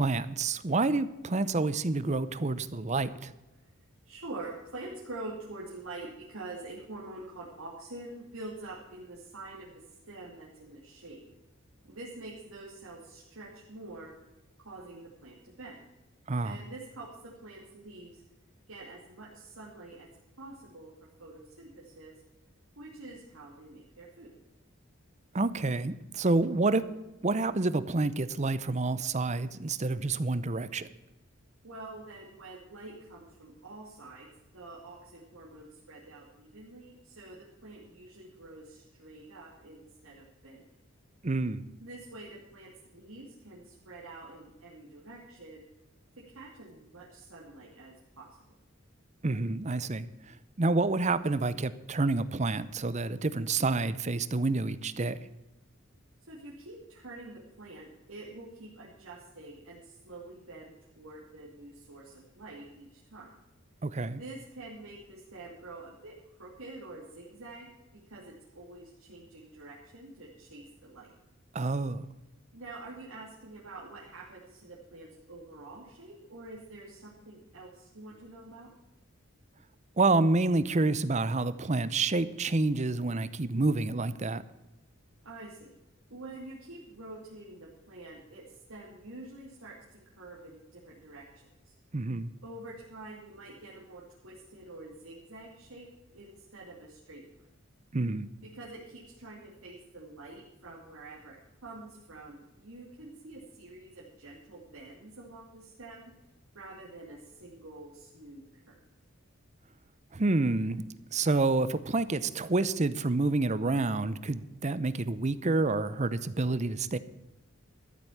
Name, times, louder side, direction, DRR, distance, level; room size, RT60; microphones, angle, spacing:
voice 1, 0.0-3.3 16.3-16.6 25.3-26.9 27.2-30.9 41.2-41.7 49.2-55.2 63.8-64.2 71.5-72.1 80.0-84.4 91.9-92.3 97.9-98.3 110.1-110.8 111.1-117.0, right 3 dB, 35° right, 15 dB, 0.7 m, -28 dB
voice 2, 4.0-11.3 11.9-14.1 14.6-15.8 16.4-18.2 18.7-20.1 20.4-20.9 21.2-22.1 22.8-24.4 31.6-34.3 34.5-40.6 41.8-45.7 46.3-48.3 56.3-63.3 64.2-71.1 72.5-78.7 85.2-85.7 86.1-91.7 92.4-97.2 98.4-106.1 106.5-108.7, right 2 dB, 90° right, -5 dB, 2.6 m, -47 dB
13.5 x 8.1 x 7.2 m, 1.0 s
head